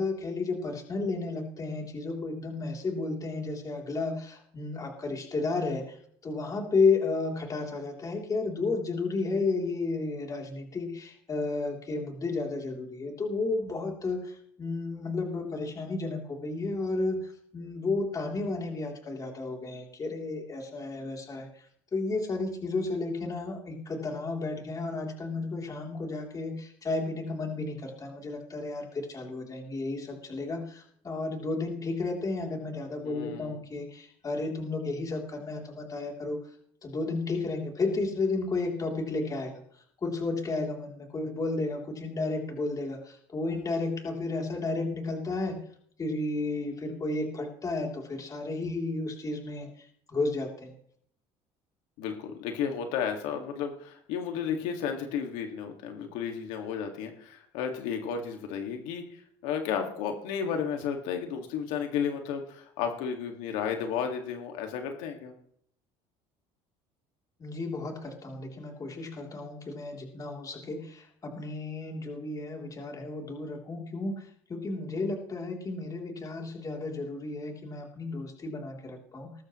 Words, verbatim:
कह लीजिए पर्सनल लेने लगते हैं, चीज़ों को एकदम ऐसे बोलते हैं जैसे अगला उम, आपका रिश्तेदार है, तो वहाँ पे अ, खटास आ जाता है कि यार दोस्त ज़रूरी है या ये राजनीति अ, के मुद्दे ज़्यादा ज़रूरी है। तो वो बहुत उम, मतलब परेशानीजनक हो गई है और उम, वो ताने-वाने भी आजकल ज़्यादा हो गए हैं कि अरे! ऐसा है, वैसा है। तो ये सारी चीज़ों से लेके ना एक तनाव बैठ गया है और आजकल मुझको शाम को जाके चाय पीने का मन भी नहीं करता है। मुझे लगता है अरे यार फिर चालू हो जाएँगे, यही सब चलेगा और दो दिन ठीक रहते हैं, अगर मैं ज़्यादा बोल देता हूँ हुँ। कि अरे तुम लोग यही सब करना है तो मत आया करो, तो दो दिन ठीक रहेंगे, फिर तीसरे दिन कोई एक टॉपिक लेके आएगा। कुछ सोच के आएगा मन में, कुछ बोल देगा, कुछ इनडायरेक्ट बोल देगा, तो वो इनडायरेक्ट का फिर ऐसा डायरेक्ट निकलता है कि फिर कोई एक फटता है तो फिर सारे ही उस चीज़ में घुस जाते हैं। बिल्कुल, देखिए होता है ऐसा और मतलब ये मुद्दे देखिए सेंसिटिव भी इतने होते हैं, बिल्कुल ये चीज़ें हो जाती हैं। अ, चलिए एक और चीज़ बताइए कि अ, क्या आपको अपने बारे में ऐसा लगता है कि दोस्ती बचाने के लिए मतलब आप कभी-कभी अपनी राय दबा देते हो, ऐसा करते हैं क्या? जी, बहुत करता हूँ। देखिए, मैं कोशिश करता हूँ कि मैं जितना हो सके अपने जो भी है विचार है वो दूर रखूँ। क्यों? क्योंकि मुझे लगता है कि मेरे विचार से ज़्यादा ज़रूरी है कि मैं अपनी दोस्ती बना के रख पाऊँ।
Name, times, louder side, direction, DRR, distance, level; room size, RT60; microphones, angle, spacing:
voice 1, 0.0-6.0 6.2-21.6 21.9-36.4 36.8-39.6 40.0-45.6 46.0-50.7 67.4-79.3, left 3 dB, 30° left, 1 dB, 3.4 m, -32 dB
voice 2, 33.0-33.5 52.0-65.3, left 7 dB, 85° left, 4 dB, 2.1 m, -33 dB
20.5 x 12.0 x 3.2 m, 0.64 s
cardioid pair, 120°, 13 cm